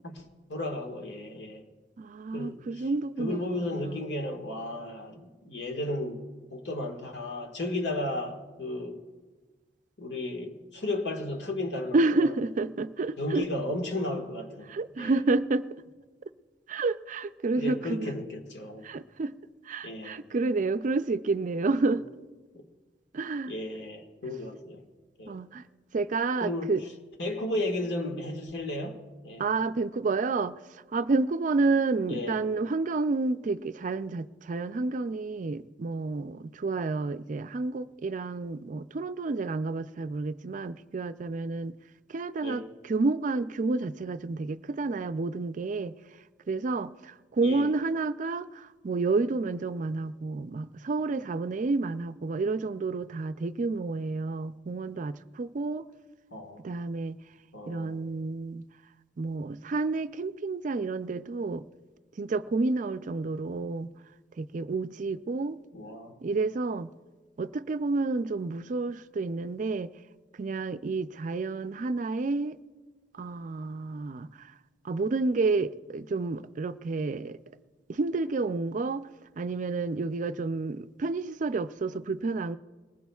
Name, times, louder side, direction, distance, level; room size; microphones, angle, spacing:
voice 1, 0.5-1.7 2.3-2.8 3.2-6.2 6.5-9.0 10.0-12.3 13.2-15.1 17.6-18.9 19.8-20.2 22.5-22.6 23.5-24.8 25.2-25.4 26.4-26.8 27.2-29.4 32.1-32.4 42.4-42.6 47.4-47.7 56.3-56.6 57.5-58.0 65.7-66.1, left 1 dB, 85° left, 1.7 m, -34 dB
voice 2, 2.0-4.0 11.9-13.4 14.7-15.7 16.7-18.1 18.8-19.3 19.7-22.0 23.1-23.5 25.3-25.6 25.9-26.8 29.4-30.6 30.9-41.8 42.1-45.9 46.5-55.8 56.6-57.2 57.7-58.7 59.2-61.7 62.2-63.9 64.4-65.6 66.2-66.9 67.4-69.9 70.4-72.6 73.2-74.5 74.8-77.4 77.9-79.1 79.4-82.6, right 3 dB, 45° right, 0.4 m, -30 dB
22.0 x 19.5 x 2.3 m
head